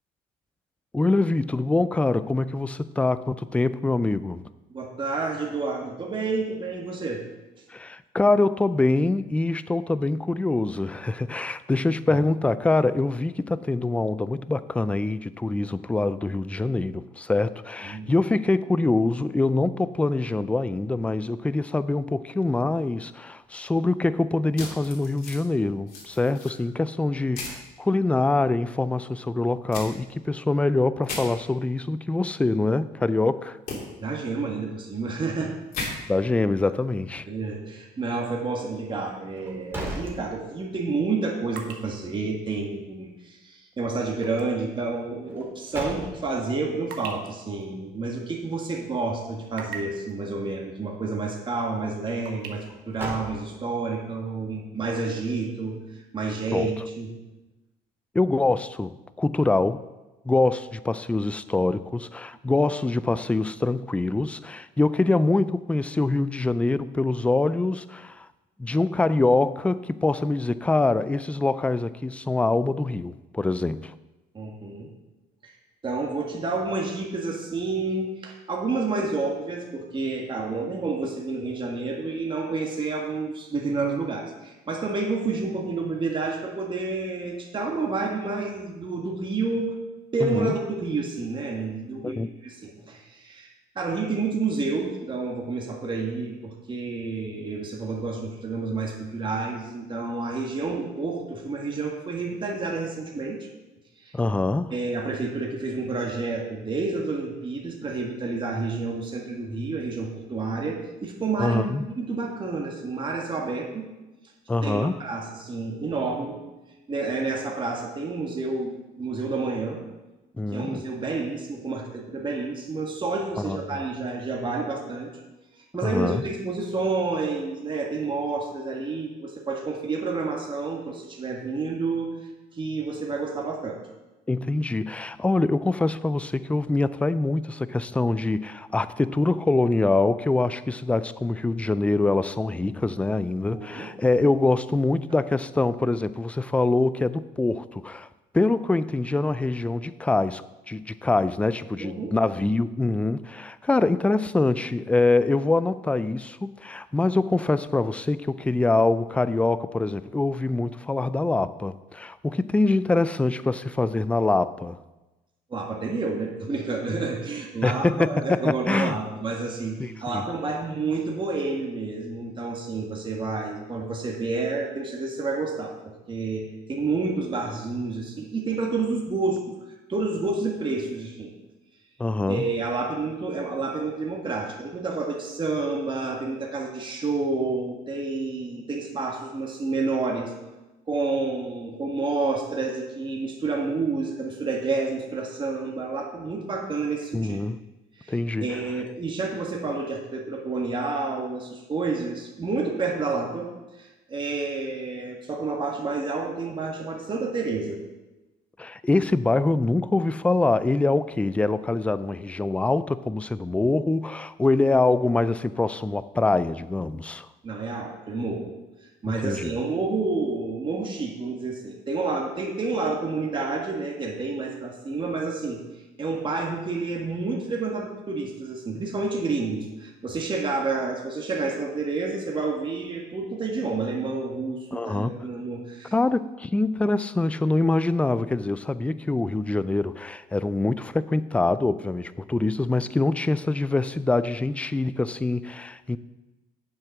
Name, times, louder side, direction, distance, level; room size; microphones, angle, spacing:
voice 1, 0.9-4.4 7.7-33.6 36.1-37.3 56.5-56.7 58.1-58.9 59.2-59.8 60.3-68.3 68.6-73.9 90.2-90.5 92.0-92.3 104.1-104.7 111.4-111.9 114.5-114.9 120.4-120.8 123.4-123.9 125.8-126.2 134.3-148.1 148.3-164.8 167.6-169.0 169.8-170.2 182.0-182.5 197.1-197.6 198.1-198.6 208.6-217.3 219.0-219.5 234.7-235.1 235.9-246.0, left 2 dB, 10° left, 0.3 m, -24 dB
voice 2, 4.7-7.2 12.1-12.2 17.8-18.1 34.0-35.5 35.9-36.0 37.3-55.8 56.1-57.1 74.3-74.9 75.4-75.5 75.8-89.7 90.1-93.5 93.7-103.5 104.0-104.1 104.7-113.9 114.6-116.4 116.9-119.8 120.5-125.1 125.7-132.1 132.5-133.8 143.5-143.9 151.8-152.1 165.5-179.5 179.9-181.3 182.3-190.3 190.9-197.4 198.0-198.1 198.4-203.5 203.8-207.8 217.4-218.5 219.0-225.6 226.0-235.9, right 3 dB, 30° right, 1.6 m, -29 dB
sound 1, 24.5-25.4 25.9-26.5 27.3-27.6 29.7-29.9 31.0-31.2 33.7-33.8 35.7-35.9, left 3 dB, 60° left, 2.7 m, -34 dB
sound 2, 39.3-41.0 41.4-41.5 45.3-46.5 52.6-53.8, right 1 dB, 15° right, 2.2 m, -37 dB
sound 3, 40.6-44.6 44.9-45.0 45.6-48.8 49.1-50.1 51.1-51.2 51.6-52.5, right 6 dB, 75° right, 1.3 m, -43 dB
8.0 x 7.4 x 5.9 m
cardioid pair, 110°, 17 cm